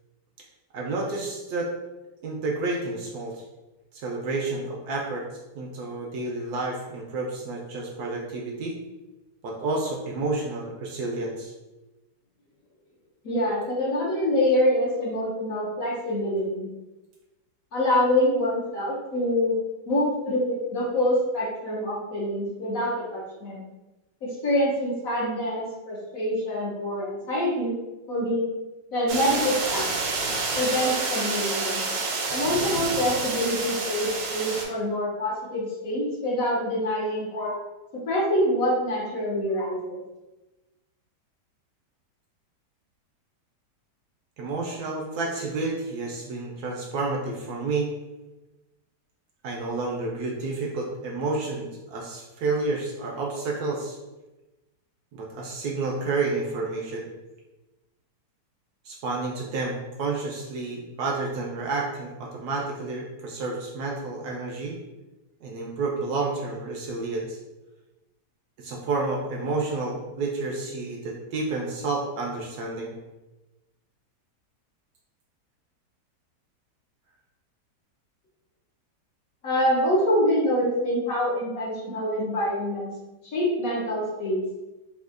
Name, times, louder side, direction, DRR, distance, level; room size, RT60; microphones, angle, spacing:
voice 1, 0.7-1.7 2.2-3.5 3.9-5.2 5.5-8.8 9.4-11.5 44.4-47.9 49.4-54.0 55.1-57.1 58.8-64.8 65.4-67.4 68.6-72.9, right 3 dB, 70° right, -1 dB, 1.0 m, -30 dB
voice 2, 13.2-16.7 17.7-19.5 19.9-23.6 24.2-27.7 28.1-28.5 28.9-29.9 30.6-31.8 32.3-37.6 38.1-40.0 79.4-82.9 83.2-84.4, left 1 dB, 60° left, -5 dB, 1.1 m, -25 dB
sound 1, 29.1-34.6, right 3 dB, 90° right, 1.3 m, -28 dB
4.3 x 2.3 x 2.4 m, 1.1 s
omnidirectional pair, 1.9 m